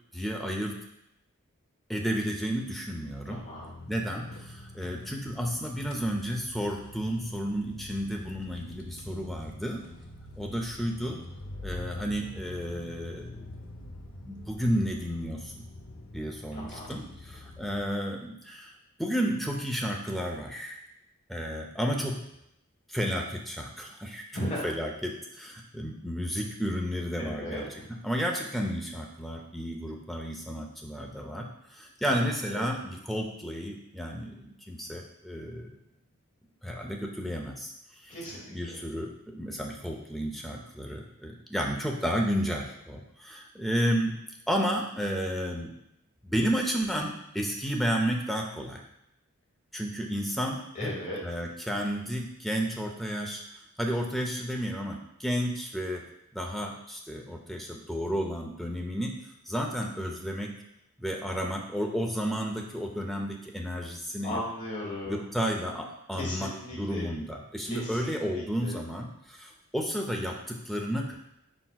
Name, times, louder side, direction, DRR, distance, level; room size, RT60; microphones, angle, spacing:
voice 1, 0.1-0.8 1.9-3.4 3.9-9.8 10.4-11.2 11.6-13.5 14.3-15.6 16.1-18.7 19.0-20.8 21.3-22.2 22.9-24.2 24.6-27.7 28.0-35.7 36.6-37.7 38.0-38.1 38.5-44.2 44.5-45.7 46.2-48.8 49.7-50.9 51.2-53.4 53.8-56.0 56.3-59.1 59.5-60.6 61.0-64.4 65.0-71.1, equal, ahead, 0 dB, 0.4 m, -32 dB
sound 1, 3.3-17.8, left 1 dB, 70° left, 0.5 m, -45 dB
voice 2, 3.3-3.8 16.5-16.9 24.3-24.6 27.2-27.9 32.2-32.7 38.1-38.5 50.7-51.4 64.2-65.2 66.1-67.0 67.6-68.8, left 1 dB, 35° left, -4 dB, 1.2 m, -37 dB
4.5 x 4.0 x 2.2 m, 0.81 s
head